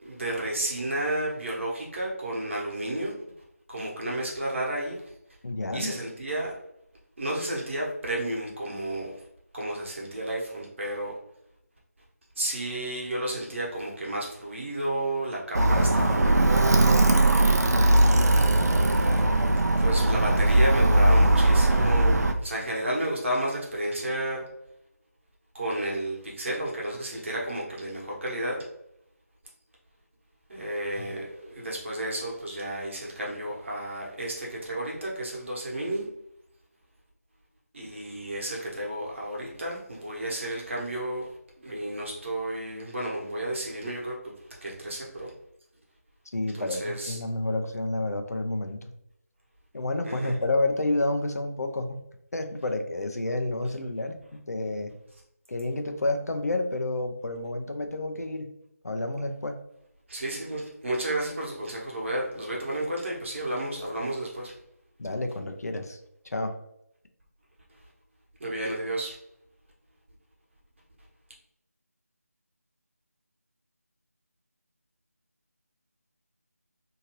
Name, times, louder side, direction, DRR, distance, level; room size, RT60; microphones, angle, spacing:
voice 1, 0.0-3.1 3.7-5.1 5.7-6.5 7.2-9.2 9.5-11.1 12.4-17.2 18.6-19.3 19.8-24.4 25.5-28.6 30.5-36.1 37.7-41.3 41.6-45.3 46.5-47.2 50.0-50.3 60.1-64.5 67.7-67.8 68.4-69.2, right 1 dB, 50° right, -3 dB, 1.1 m, -32 dB
voice 2, 5.4-6.0 31.0-31.1 46.3-48.8 49.7-52.0 52.3-54.9 55.5-58.5 58.8-59.6 65.0-66.0 66.2-66.6, left 2 dB, 70° left, 5 dB, 0.5 m, -29 dB
Alarm, 15.5-22.3, right 1 dB, 80° right, 0.5 m, -20 dB
2.8 x 2.6 x 3.0 m, 0.77 s
figure-of-eight pair, 165°, 9 cm